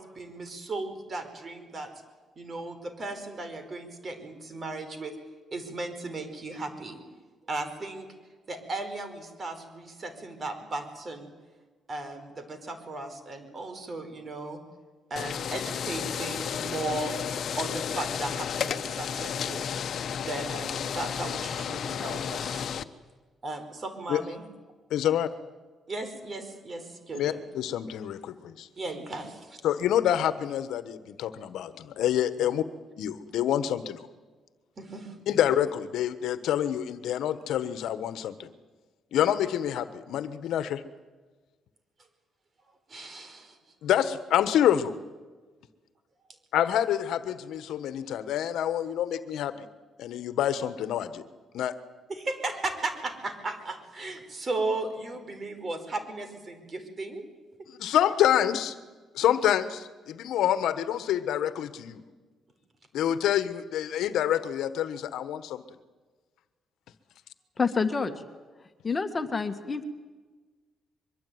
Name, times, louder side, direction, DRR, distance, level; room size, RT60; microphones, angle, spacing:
voice 1, 0.0-1.9 2.4-5.2 5.5-7.0 7.5-8.1 8.5-11.3 11.9-14.6 15.1-19.7 20.1-22.7 23.4-24.4 25.9-27.4 28.8-29.6 32.4-32.5 34.8-35.2 42.9-43.6 52.1-57.3, right 2 dB, 40° right, 9 dB, 5.0 m, -36 dB
sound 1, 15.2-22.8, left 8 dB, 60° left, 1.1 m, -32 dB
voice 2, 24.9-25.3 27.1-28.7 29.6-32.6 33.0-34.0 35.3-38.5 39.1-40.8 43.8-44.9 46.5-49.7 50.0-51.2 51.5-51.7 57.7-58.8 59.1-62.0 62.9-65.6, left 10 dB, 80° left, 13 dB, 1.3 m, -27 dB
voice 3, 67.6-68.1 68.8-69.9, left 4 dB, 30° left, 8 dB, 1.8 m, -27 dB
23.5 x 23.0 x 9.5 m, 1.3 s
cardioid pair, 90°, 0 cm